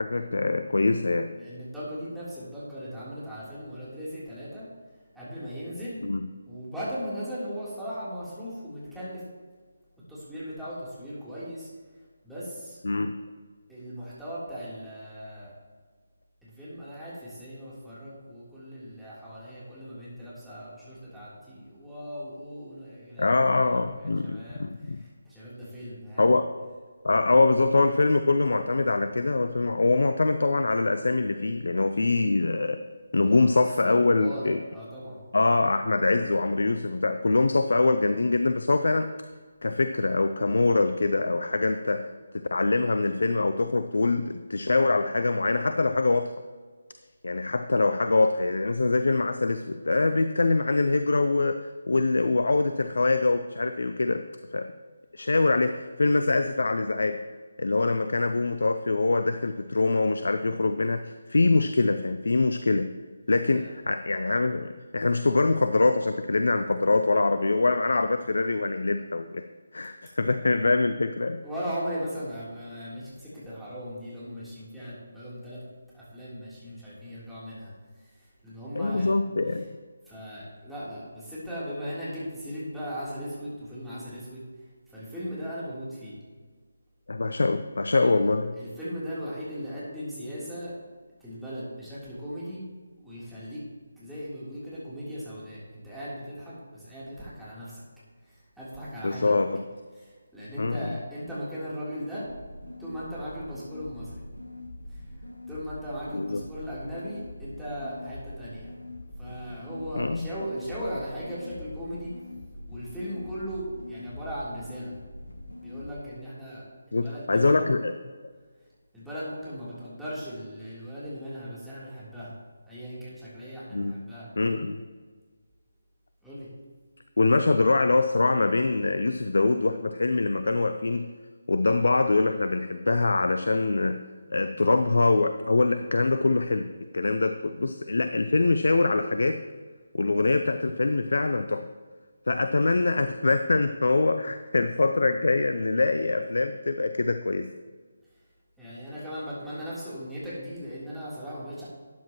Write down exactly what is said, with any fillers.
حاجة ك- كويسة يعني. لان الضجه دي بنفس الضجه اللي اتعملت على فيلم ولاد رزق ثلاثة قبل ما ينزل. مم. وبعد ما نزل هو الصراحه مصروف ومتكلف، والتصوير بتاعه تصوير كويس، بس مم. المحتوى بتاع ال- الفيلم، انا قاعد في السينما بتفرج وكل اللي حواليا كل ما بنت لابسه شورت تعدي واو اوه يا اه جدعان، آه. يا شباب، يا شباب ده فيلم هو ها. آه، هو بالظبط، هو الفيلم كله معتمد على كده. هو الفيلم هو معتمد طبعا على الاسامي اللي فيه، لان هو فيه آه، نجوم صف ممثلين اول. كبار اه طبعا. اه احمد عز وعمرو يوسف بتاع كلهم صف اول جامدين جدا. بس هو فعلا كفكره او كمورال كده، او حاجه انت تتعلمها من الفيلم، او تخرج تقول تشاور على حاجه معينه، حتى لو حاجه واضحه. يعني حتى لو حاجه واضحه، يعني مثلا زي فيلم عسل اسود ده بيتكلم عن الهجره و... وال... وعوده الخواجه ومش عارف ايه وكده، فشاور عليه. فيلم مثلا اسف على الازعاج، اللي هو لما كان ابوه متوفي وهو داخل في تروما ومش عارف يخرج منها، في مشكله، فاهم، في مشكله. لكن ايوه ع- يعني عامل- احنا مش تجار مخدرات عشان تكلمني عن مخدرات، ولا عربيه، ولا معانا عربيات فيراري وهنقلبها وكده. فاهم الفكره؟ ولا عمري مثلا أبقى ماشي في سكة الحرام دي اللي هم ماشيين فيها بقالهم تلات أفلام ماشيين مش عارفين يرجعوا منها، لأن هم بالظبط يعني. فلا لا. بس أنت بما إنك جبت سيرة بقى عسل أسود وفيلم عسل أسود، فالفيلم ده أنا بموت فيه. أنا بعشقه بعشقه ال- والله. الفيلم ده الوحيد اللي قدم سياسة البلد بشكل كوميدي، ويخليك زي ما بيقولوا كده كوميديا سوداء، انت قاعد بتضحك بس قاعد بتضحك على نفسك، قاعد بتضحك على حالك، بالظبط. لان انت مم. انت مكان الراجل ده. طول ما انت معاك الباسبور المصري، طول ما انت معاك الباسبور الاجنبي، انت في حتة تانية. فهو مم. شاور شاور على حاجة بشكل كوميدي، والفيلم كله يعني عبارة عن رسالة، بيقول لك ان احنا البلد دي عايز اقول لك، البلد ممكن ما بتقدرش ال- الولاد اللي منها، بس احنا بنحبها ايا كان شكلها إيه، احنا بنحبها. مم. قولي. والمشهد الرائع اللي هو الصراع ما بين يوسف داوود واحمد حلمي لما كانوا واقفين قدام بعض ويقول احنا بنحبها علشان آه، ترابها و- هو ال- الكلام ده كله حلو. الكلام ده كله، بص، لا الفيلم شاور على حاجات، والاغنيه بتاعت الفيلم فعلا تحفه. فاتمنى اتمنى ان هو الفتره الجايه نلاقي افلام تبقى كده كويسه. يعني انا كمان بتمنى نفس امنيتك دي، لان انا صراحه ما بقتش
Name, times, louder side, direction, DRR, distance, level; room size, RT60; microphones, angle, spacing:
voice 1, 0.0-1.3 6.0-6.3 12.8-13.1 23.2-25.0 26.2-26.5 27.0-32.8 33.1-34.6 35.3-39.1 39.6-42.1 42.5-46.3 47.2-51.5 51.9-54.2 54.5-54.7 55.1-57.2 57.6-62.9 63.3-69.4 69.7-71.4 78.7-79.6 87.1-88.5 99.0-99.6 100.6-100.9 106.1-106.4 110.0-110.2 116.9-117.9 123.7-124.0 124.4-124.8 127.2-131.0 131.5-134.0 134.3-136.7 136.9-139.3 139.9-141.6 142.3-147.5, left 3 dB, 65° left, 9 dB, 0.5 m, -24 dB
voice 2, 1.3-4.7 5.1-6.1 6.5-9.2 10.1-11.7 12.2-12.8 13.7-15.5 16.4-26.3 33.1-35.2 63.5-63.7 71.4-77.7 78.0-79.2 80.0-84.4 84.9-86.1 88.0-88.2 88.6-90.7 91.2-92.7 93.0-93.6 94.0-97.8 98.3-99.3 99.9-102.2 102.8-104.2 104.9-105.0 105.5-108.7 109.2-112.1 112.7-114.9 115.6-117.6 118.9-122.3 122.7-124.3 126.2-126.5 148.6-151.6, equal, ahead, -12 dB, 3.3 m, -38 dB
sound 1, 102.2-115.9, left 2 dB, 80° left, 1.9 m, -43 dB
12.5 x 9.5 x 3.0 m, 1.5 s
figure-of-eight pair, 150°, 0 cm